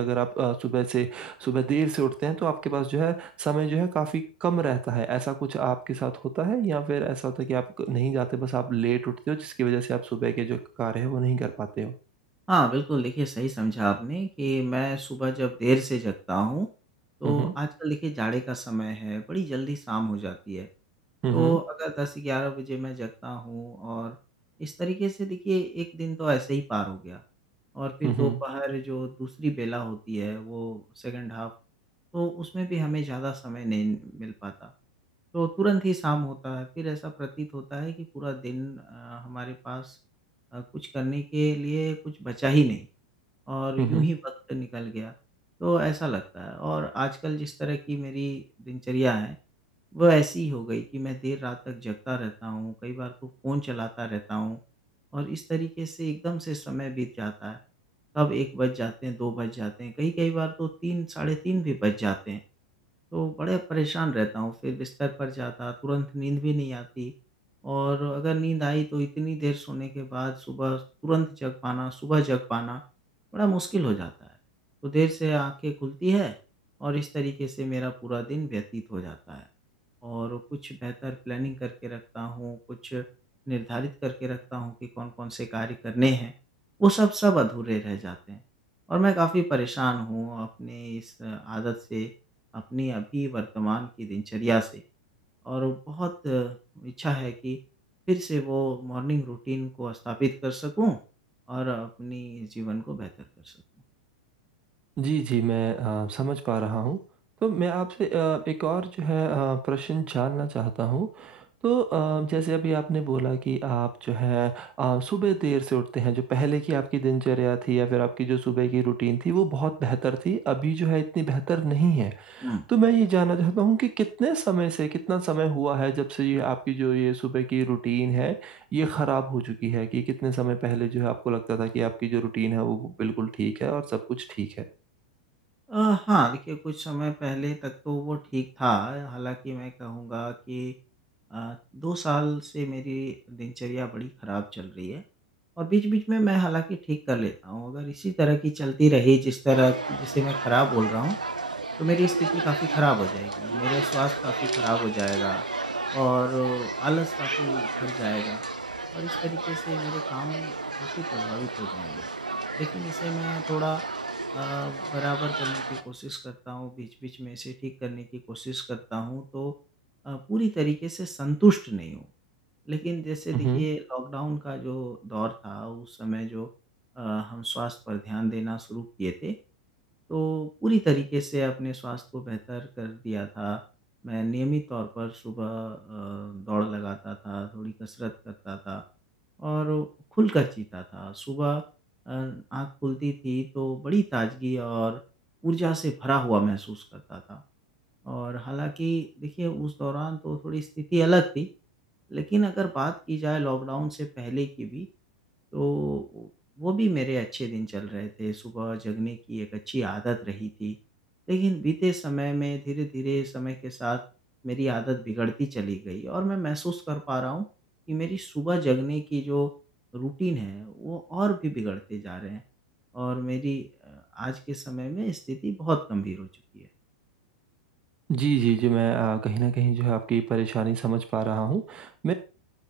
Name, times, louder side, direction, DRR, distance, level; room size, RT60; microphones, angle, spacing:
voice 1, 0.0-11.9 17.2-17.5 21.2-21.6 28.0-28.4 43.8-44.1 105.0-107.0 107.4-134.5 173.3-173.7 228.1-232.1, right 8 dB, 25° right, 9 dB, 1.5 m, -26 dB
voice 2, 12.5-16.7 17.2-20.7 21.3-24.2 24.6-27.2 27.7-31.5 32.1-34.7 35.3-40.0 40.5-42.9 43.5-45.1 45.6-49.4 49.9-54.6 55.1-57.6 58.1-62.4 63.1-67.1 67.6-72.8 73.3-74.1 74.8-76.3 76.8-79.4 80.0-83.0 83.5-86.3 86.8-88.4 88.9-92.1 92.5-94.8 95.4-96.6 96.8-97.6 98.1-101.0 101.5-103.1 103.4-103.5 122.4-122.6 135.7-140.7 141.3-145.0 145.6-151.2 151.8-155.4 155.9-158.4 158.9-160.5 160.8-162.1 162.6-163.8 164.3-169.5 170.0-172.0 172.7-176.5 177.0-179.3 180.1-183.6 184.0-188.8 189.4-189.9 190.2-191.6 192.1-195.0 195.4-197.4 198.0-201.5 202.1-204.9 205.5-206.3 206.6-210.8 211.3-214.0 214.4-217.5 217.9-219.5 219.9-222.4 222.9-226.3 226.5-226.7, right 2 dB, 10° right, 3 dB, 1.3 m, -29 dB
sound 1, 149.5-165.8, right 3 dB, 85° right, 0.9 m, -31 dB
11.5 x 7.5 x 4.2 m, 0.33 s
figure-of-eight pair, 95°, 4 cm